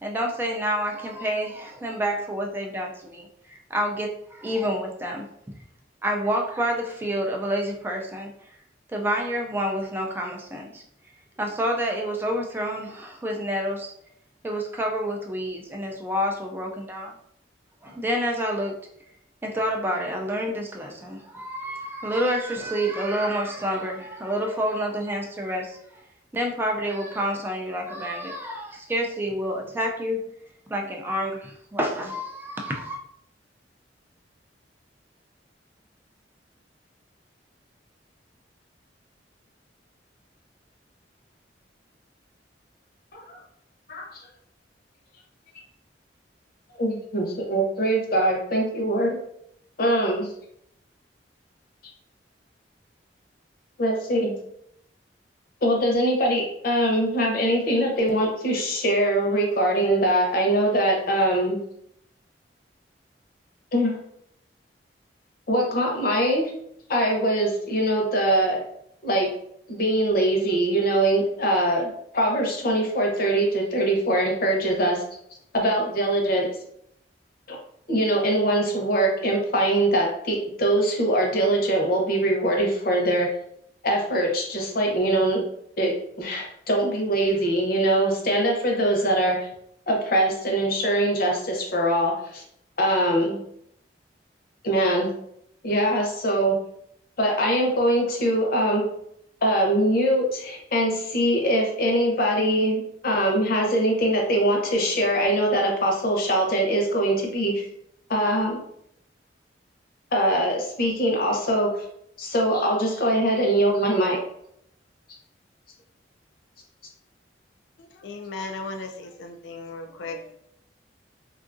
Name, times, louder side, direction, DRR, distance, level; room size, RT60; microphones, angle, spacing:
voice 1, 0.0-5.5 6.0-8.3 8.9-10.8 11.4-13.9 14.4-17.2 17.8-18.7 19.4-26.0 26.3-30.2 30.7-33.0, equal, 10° right, 1 dB, 0.3 m, -28 dB
voice 2, 46.8-49.2 49.8-50.3 53.8-54.3 55.6-61.6 63.7-64.0 65.5-66.5 66.9-68.6 69.0-69.3 69.7-75.0 75.5-76.5 77.5-77.6 77.9-83.3 83.8-85.4 85.8-89.5 89.9-92.4 92.8-93.4 94.6-95.1 95.6-96.6 97.2-98.9 99.4-107.6 108.1-108.6 110.1-111.8 112.2-114.2, right 1 dB, 55° left, 0 dB, 0.8 m, -22 dB
voice 3, 117.8-120.4, left 3 dB, 75° left, 5 dB, 0.3 m, -36 dB
3.6 x 2.4 x 2.5 m, 0.72 s
head